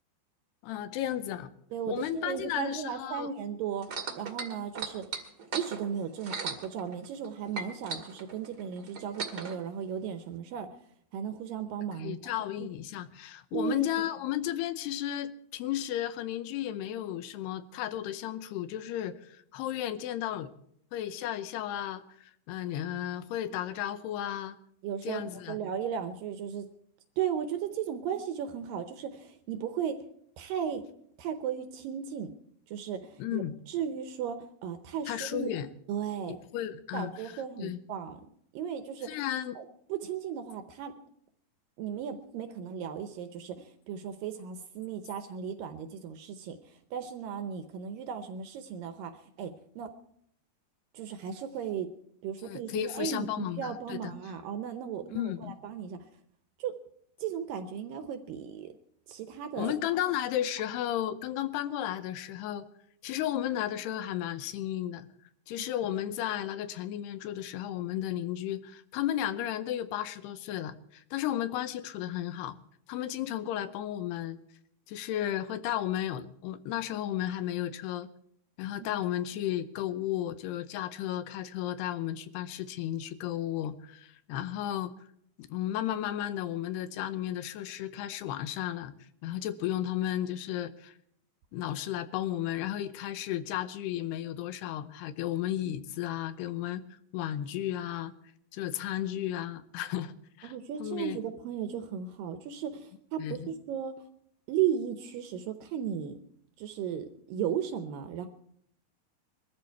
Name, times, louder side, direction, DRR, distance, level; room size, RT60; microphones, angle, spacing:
voice 1, 0.6-1.5 1.9-3.3 11.9-20.5 20.9-24.6 25.0-25.6 33.2-33.6 35.1-35.7 36.5-37.1 37.6-37.8 39.0-39.5 52.4-54.1 55.1-55.6 59.6-62.7 63.0-65.1 65.5-72.6 72.9-74.4 74.9-78.1 78.6-84.9 85.4-88.9 89.2-90.9 91.5-96.8 97.1-98.1 98.5-100.1 100.4-100.5 100.8-101.2 103.2-103.5, left 12 dB, 85° left, 12 dB, 2.8 m, -34 dB
voice 2, 1.7-5.1 5.5-10.7 11.1-12.3 12.6-12.7 13.5-13.9 24.8-26.7 27.2-30.0 30.4-30.8 31.2-32.4 32.7-35.6 35.9-36.4 36.9-39.2 39.6-40.9 41.8-49.9 50.9-51.9 52.2-56.1 56.6-56.7 57.2-58.7 59.1-59.7 78.8-78.9 100.4-103.9 104.5-106.2 106.6-108.3, right 8 dB, 75° right, 9 dB, 2.2 m, -35 dB
sound 1, 3.8-7.3 7.5-9.6 10.3-10.4, right 4 dB, 55° right, 1.1 m, -37 dB
22.0 x 13.5 x 4.6 m, 0.69 s
omnidirectional pair, 4.7 m